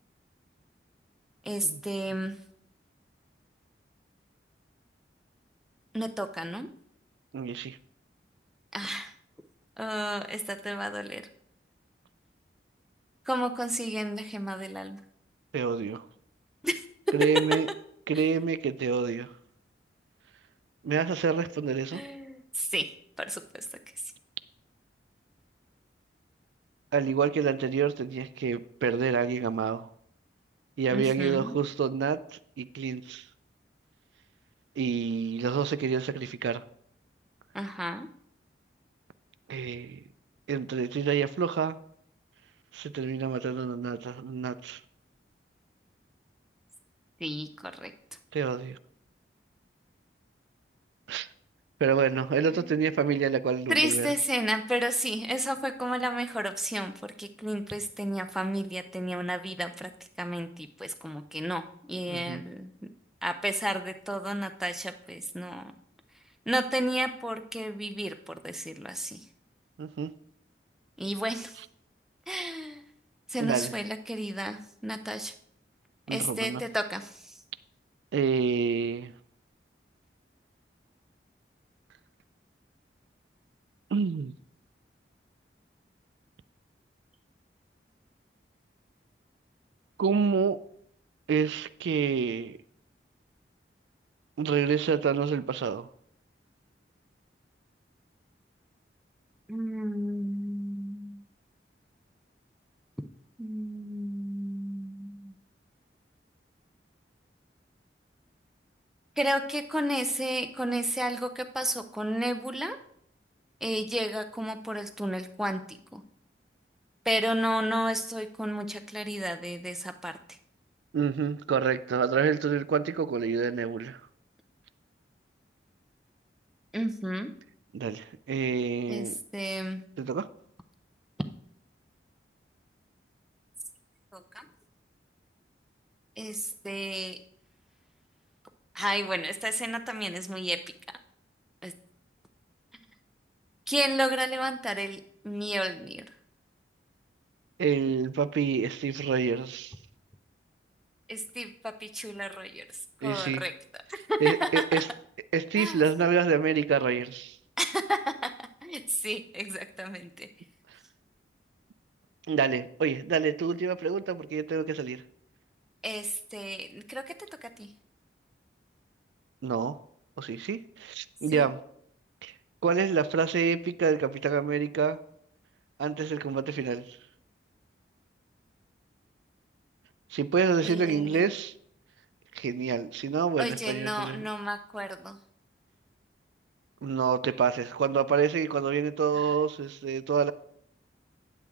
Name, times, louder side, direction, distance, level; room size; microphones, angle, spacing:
voice 1, 1.5-2.4 5.9-6.7 8.7-9.1 9.8-11.2 13.3-15.0 16.6-16.8 21.9-22.9 23.2-23.4 30.9-31.6 37.5-38.1 47.2-47.9 52.6-52.7 53.7-59.9 60.2-62.7 63.2-65.7 66.5-69.2 71.0-71.5 72.3-72.8 73.3-75.3 76.1-77.3 99.5-101.2 103.4-105.3 109.2-112.8 113.6-115.6 115.9-116.0 117.1-120.2 126.7-127.3 128.9-129.1 129.3-129.8 134.1-134.4 136.2-137.2 138.7-140.6 141.6-141.7 143.7-145.0 145.2-146.1 151.1-152.6 153.0-153.5 153.9-154.8 155.6-155.8 157.6-158.3 158.6-160.3 165.8-167.1 167.4-167.7 171.3-171.5 180.6-181.2 183.4-185.2, right 1 dB, ahead, 0.4 m, -32 dB
voice 2, 7.3-7.8 15.5-16.1 17.1-17.7 18.1-19.3 20.8-22.0 26.9-29.9 30.8-32.2 32.6-33.2 34.8-36.6 39.5-40.0 40.5-41.8 42.7-44.8 48.3-48.8 51.1-51.3 51.8-54.1 62.1-62.4 69.8-70.1 73.4-73.7 76.1-76.6 78.1-79.1 83.9-84.3 90.0-90.6 91.3-92.6 94.4-95.9 120.9-124.0 127.7-129.2 130.0-130.3 147.6-149.7 153.0-153.4 154.2-154.9 155.3-157.4 162.3-165.0 169.4-169.8 170.2-171.6 172.2-172.3 172.6-175.0 175.8-176.9 180.1-181.5 182.4-184.2 186.8-190.3, right 6 dB, 80° right, 0.3 m, -27 dB
9.0 x 7.6 x 3.5 m
head